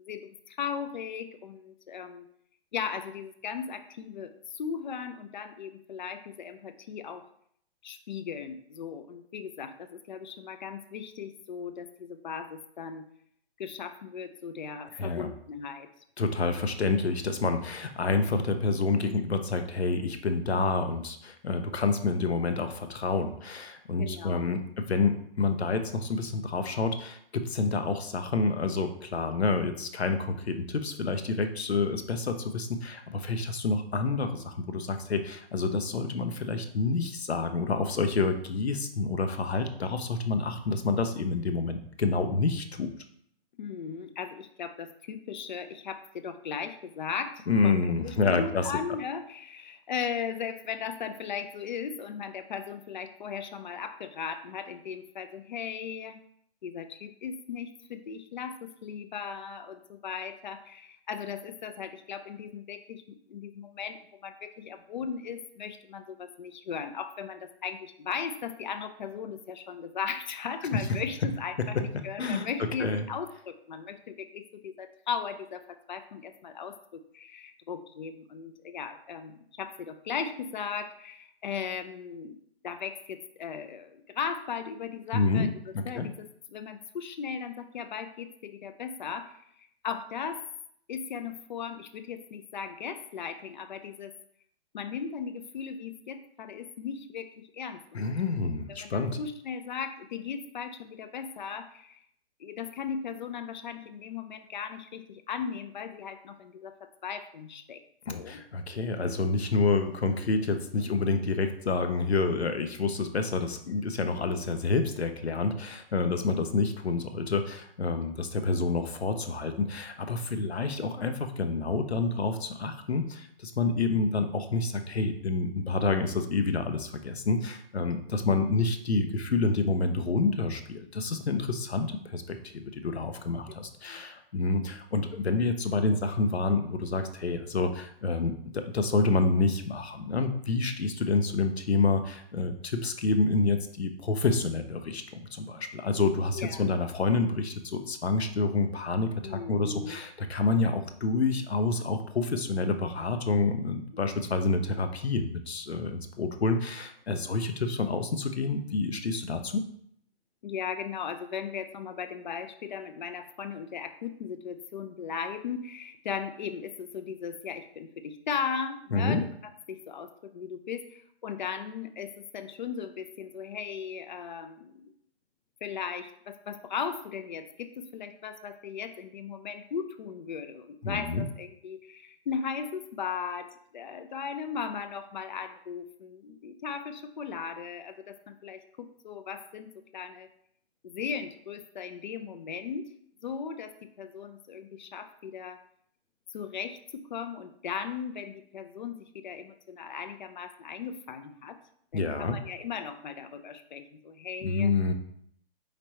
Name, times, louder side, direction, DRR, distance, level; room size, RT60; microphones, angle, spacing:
voice 1, 0.0-2.2 2.7-7.2 7.8-13.0 13.6-15.9 20.5-20.9 24.0-24.6 43.6-56.2 56.6-82.4 82.6-89.4 89.8-90.4 90.9-94.1 94.7-98.1 98.7-102.0 102.4-106.7 107.0-107.8 108.1-108.4 114.0-114.4 116.0-116.4 128.2-128.3 133.9-134.0 134.5-134.8 146.3-146.7 149.2-150.0 153.9-154.2 160.4-169.3 169.7-174.9 175.6-190.3 190.8-192.9 193.2-195.6 196.3-201.6 201.9-204.7, left 7 dB, 50° left, 9 dB, 0.4 m, -37 dB
voice 2, 15.0-15.3 16.2-42.9 47.5-48.7 72.2-72.5 72.8-73.0 85.1-85.5 85.7-86.1 97.9-99.2 108.1-159.6 168.9-169.2 180.8-181.3 201.9-202.4 204.4-204.9, left 3 dB, 90° left, 8 dB, 0.6 m, -28 dB
4.9 x 3.2 x 2.8 m, 0.67 s
figure-of-eight pair, 135°, 31 cm